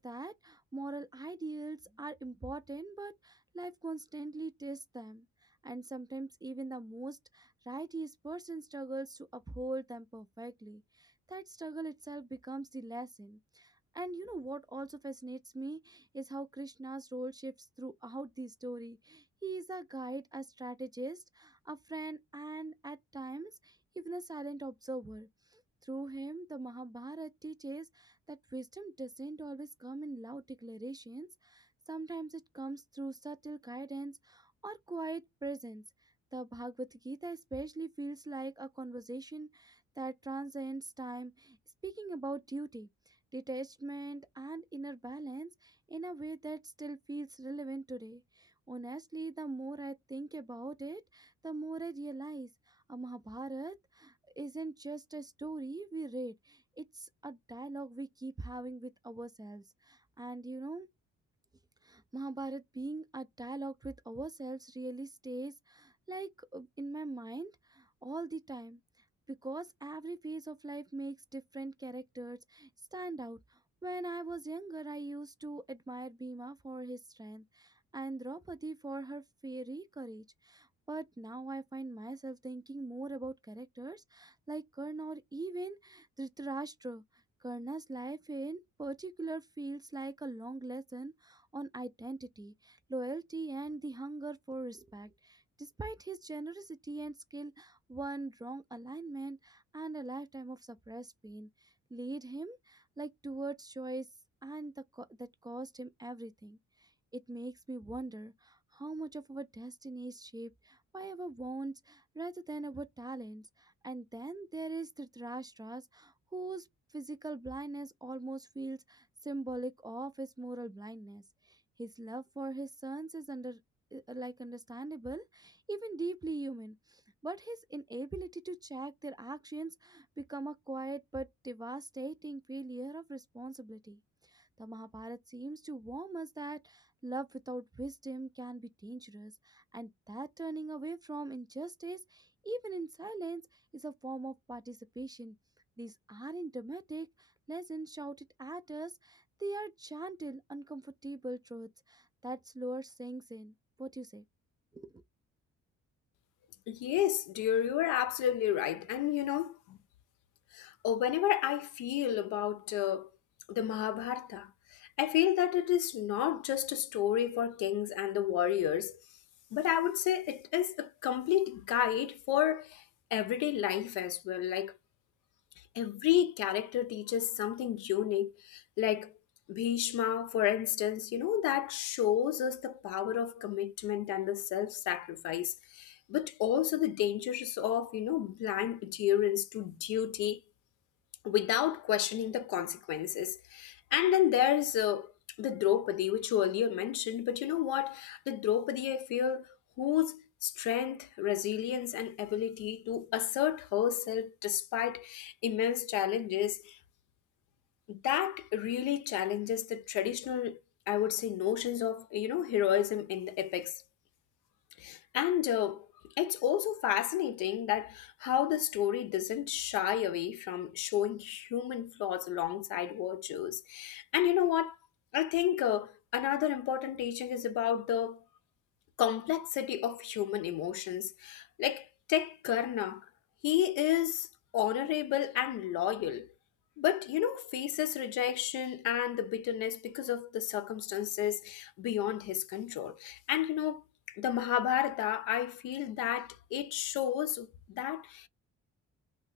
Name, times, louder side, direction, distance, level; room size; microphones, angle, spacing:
voice 1, 0.0-41.6 41.8-60.9 61.8-68.8 69.3-104.1 104.4-116.7 116.9-123.6 123.9-145.4 145.8-154.2 154.7-155.0, right 2 dB, 15° right, 0.3 m, -42 dB
voice 2, 156.7-159.8 160.5-163.1 163.5-169.0 169.5-172.8 173.1-174.8 175.8-179.1 179.5-190.4 191.2-195.1 195.4-199.5 199.8-206.8 207.9-210.6 210.9-213.7 214.8-215.9 216.2-224.8 225.1-228.2 229.0-233.1 233.4-234.3 234.5-236.3 236.8-248.3, left 11 dB, 90° left, 0.5 m, -31 dB
2.7 x 2.2 x 4.0 m
cardioid pair, 90°, 30 cm